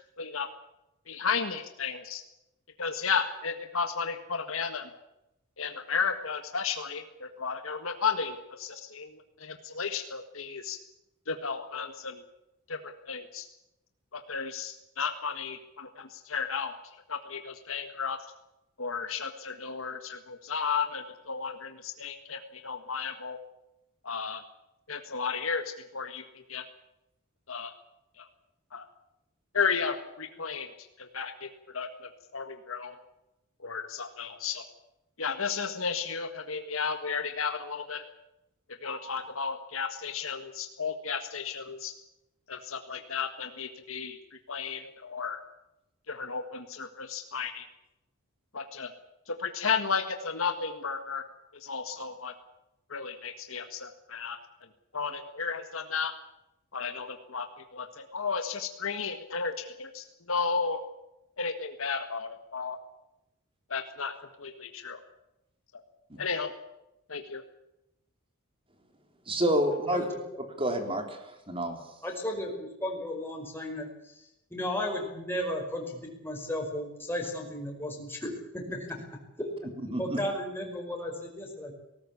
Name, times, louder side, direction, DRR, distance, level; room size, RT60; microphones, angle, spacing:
voice 1, 0.2-0.5 1.1-2.2 2.8-4.9 5.6-9.1 9.4-10.8 11.3-12.2 12.7-13.5 14.1-16.7 17.1-18.2 18.8-23.4 24.1-24.4 24.9-26.2 26.5-26.6 27.5-27.7 28.7-28.8 29.5-30.7 31.0-33.0 33.6-34.6 35.2-38.0 38.8-41.9 42.5-44.2 44.5-45.4 46.1-47.7 48.5-48.9 49.3-51.3 51.6-52.3 52.9-54.4 54.9-56.1 56.7-60.8 61.4-62.8 63.7-64.1 64.4-65.0 66.2-66.5 67.1-67.4, left 5 dB, 70° left, 7 dB, 1.7 m, -33 dB
voice 2, 69.3-70.0 70.6-71.0 71.5-71.7 79.9-80.2, right 1 dB, 25° right, 5 dB, 3.7 m, -28 dB
voice 3, 72.0-73.9 74.5-79.0 79.4-79.5 80.0-81.7, left 1 dB, 10° left, 0 dB, 5.4 m, -34 dB
19.0 x 18.5 x 8.5 m, 0.88 s
head